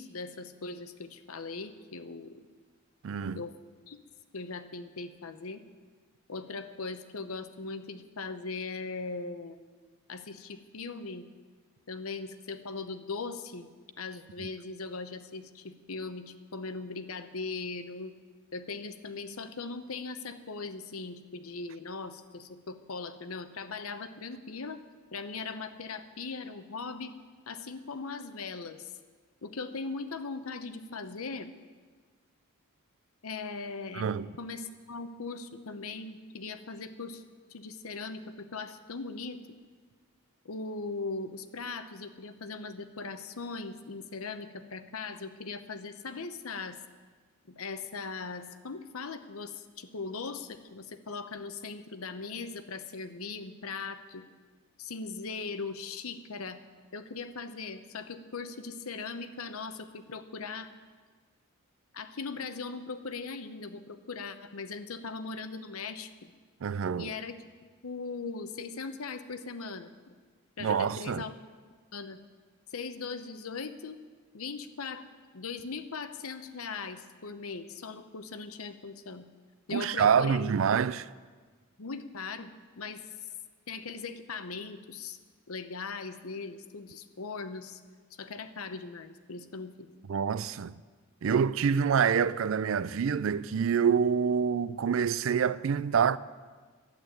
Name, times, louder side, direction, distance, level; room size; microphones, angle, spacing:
voice 1, 0.0-2.4 3.4-3.6 3.9-4.0 4.3-5.6 6.3-9.6 10.1-11.3 11.9-13.7 14.0-18.1 18.5-24.8 25.1-27.1 27.5-28.9 29.4-31.5 33.2-37.2 37.5-39.4 40.4-46.8 47.4-54.3 54.8-56.6 56.9-60.7 61.9-66.3 66.9-67.4 67.8-70.1 70.6-71.3 71.9-72.2 72.7-74.0 74.3-75.0 75.3-79.3 79.7-80.5 81.8-82.5 82.8-83.0 83.7-85.2 85.5-87.8 88.2-89.9, left 4 dB, 80° left, 0.8 m, -39 dB
voice 2, 3.0-3.4 34.0-34.3 66.6-67.1 70.6-71.3 79.7-81.1 90.1-90.7 91.2-96.2, right 7 dB, 65° right, 0.4 m, -26 dB
11.5 x 8.5 x 9.1 m
head